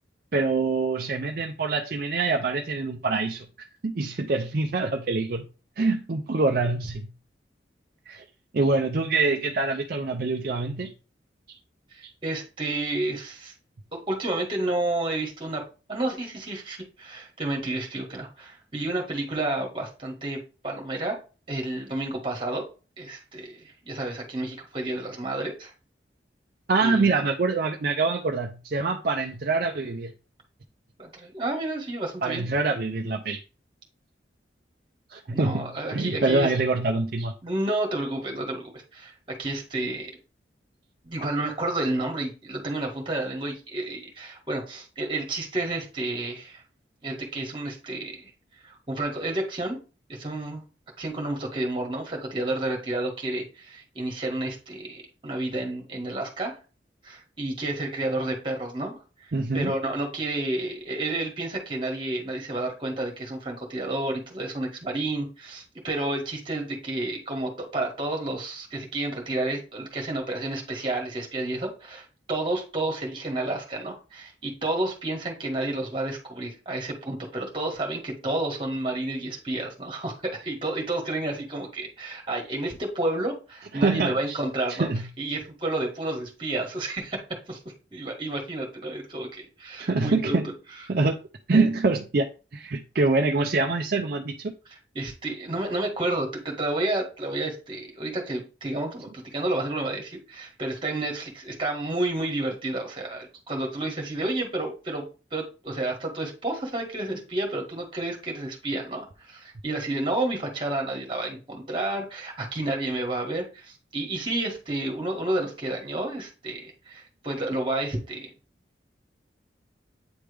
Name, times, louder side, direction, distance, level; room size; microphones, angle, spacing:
voice 1, 0.3-5.5 5.8-7.1 8.1-8.2 8.5-10.9 12.0-12.1 26.7-30.1 32.2-33.4 35.1-37.3 59.3-59.7 83.7-84.4 84.7-85.1 89.8-90.5 90.9-91.2 91.5-92.3 92.5-94.5, right 3 dB, 55° right, 0.5 m, -25 dB
voice 2, 11.9-13.5 13.9-15.6 15.9-21.2 21.5-22.6 23.0-25.7 26.8-27.1 31.0-32.4 35.3-36.5 37.4-40.1 41.0-46.6 47.0-48.3 48.6-49.8 50.1-50.6 51.0-56.5 57.0-59.0 59.5-84.9 85.2-87.2 87.5-87.6 87.9-90.4 94.7-105.1 105.3-118.3, right 2 dB, 25° right, 1.6 m, -30 dB
8.8 x 3.3 x 3.4 m
head